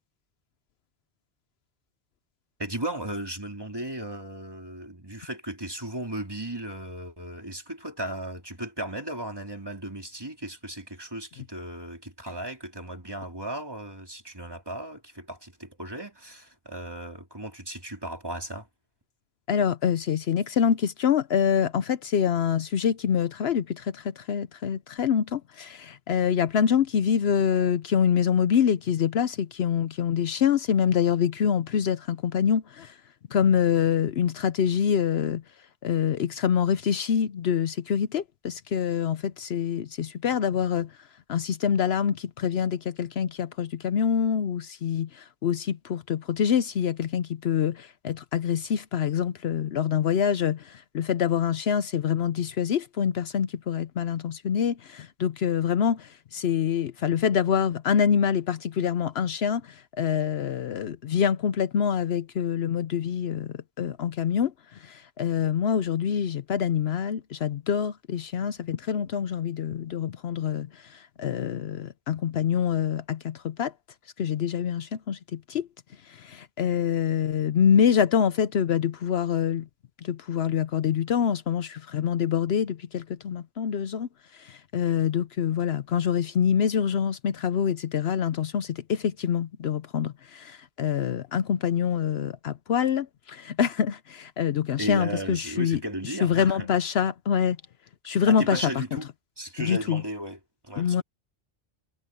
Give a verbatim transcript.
Et d'Ivoire, euh, je me demandais, euh, du fait que tu es souvent mobile, euh, est-ce que toi, t'as, tu peux te permettre d'avoir un animal domestique? Est-ce que c'est quelque chose qui te, qui te travaille, que tu aimerais bien avoir, euh, si tu n'en as pas, qui fait partie de tes projets? Euh, comment tu te situes par rapport à ça? Alors, euh, c'est, c'est une excellente question. Euh, en fait, c'est un sujet qui me travaille depuis très, très, très, très, très longtemps. Euh, Il y a plein de gens qui vivent, euh, qui ont une maison mobile et qui se déplacent et qui ont, qui ont des chiens. C'est même d'ailleurs vécu, en plus d'être un compagnon, comme euh, une stratégie euh, euh, extrêmement réfléchie de sécurité, parce que en fait, c'est, c'est super d'avoir euh, un système d'alarme qui te prévient dès qu'il y a quelqu'un qui approche du camion, ou si, ou aussi pour te protéger, s'il y a quelqu'un qui peut être agressif, par exemple, euh, lors d'un voyage. Le fait d'avoir un chien, c'est vraiment dissuasif pour une personne qui pourrait être mal intentionnée. Donc, euh, vraiment, c'est, enfin, le fait d'avoir un animal et particulièrement un chien euh, vient complètement avec euh, le mode de vie euh, euh, en camion. Euh, moi, aujourd'hui, j'ai pas d'animal. J'adore les chiens. Ça fait très longtemps que j'ai envie de, de reprendre euh, euh, un compagnon euh, à quatre pattes, parce que j'ai déjà eu un chien quand j'étais petite. Euh, mais j'attends en fait euh, bah, de pouvoir, euh, de pouvoir lui accorder du temps. En ce moment, je suis vraiment débordée depuis quelques temps maintenant, deux ans. Euh, donc euh, voilà, quand j'aurai fini mes urgences, mes travaux, et cetera, l'intention, c'était effectivement de reprendre euh, un compagnon euh, à poil, Euh, donc un Et chien, hein, parce que euh, je c'est- oui, c'est le suis, cas de le je suis dire. vraiment pas chat. Ouais, je suis Ah, vraiment t'es pas pas chat chat par du tout? contre, C'est ce que du j'avais tout. demandé, ouais. Ouais, parce Moi,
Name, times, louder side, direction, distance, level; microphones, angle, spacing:
voice 1, 2.6-18.7 94.8-96.7 98.3-99.1 99.4-100.4 100.7-101.0, right 1 dB, 20° right, 3.4 m, -35 dB
voice 2, 19.5-33.0 33.3-35.4 35.8-40.9 41.3-73.7 74.2-75.7 76.0-79.7 80.0-97.6 98.0-98.8 99.6-100.0 100.8-101.0, left 8 dB, 70° left, 0.9 m, -26 dB
omnidirectional pair, 1.1 m